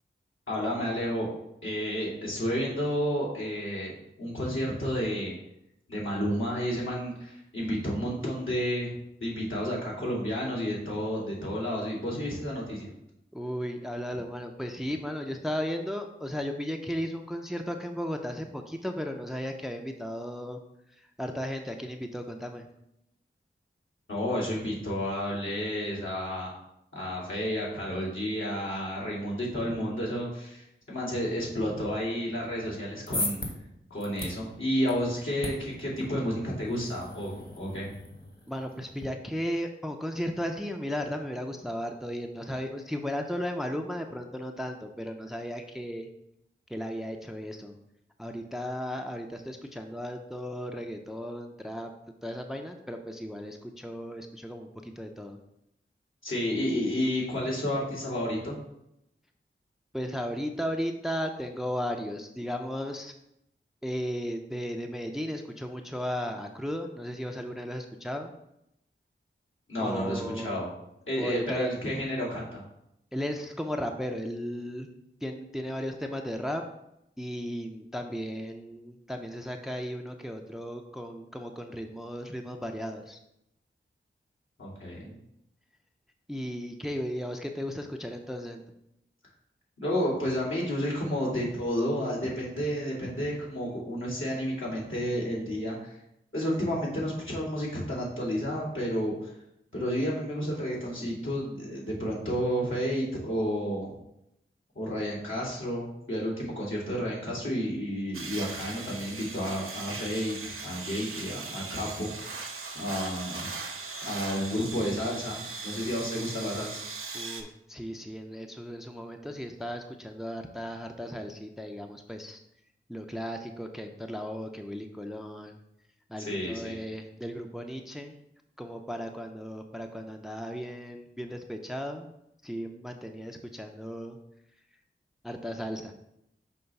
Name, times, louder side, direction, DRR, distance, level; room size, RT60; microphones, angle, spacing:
voice 1, 0.5-1.3 1.6-5.4 5.9-12.9 24.1-26.5 26.9-33.4 33.9-38.0 56.2-58.6 69.7-70.7 71.1-72.6 84.6-85.1 89.8-96.0 96.3-99.4 99.7-103.9 104.7-112.4 112.7-113.5 114.1-116.8 126.2-126.8, equal, 70° left, -5 dB, 2.3 m, -31 dB
voice 2, 13.3-20.6 20.9-22.7 38.5-46.1 46.7-47.8 48.2-51.9 52.2-55.4 59.9-63.1 63.8-68.3 69.8-70.6 71.2-71.7 73.1-74.9 75.2-76.6 77.2-83.2 86.3-88.6 117.1-122.4 122.9-125.6 126.1-128.2 128.6-132.1 132.4-134.2 135.2-135.9, equal, ahead, 4 dB, 0.6 m, -35 dB
sound 1, 32.7-39.1, left 1 dB, 45° left, 1.5 m, -39 dB
sound 2, 108.1-117.4, right 4 dB, 85° right, 0.8 m, -39 dB
5.8 x 3.0 x 5.4 m, 0.81 s
cardioid pair, 40°, 21 cm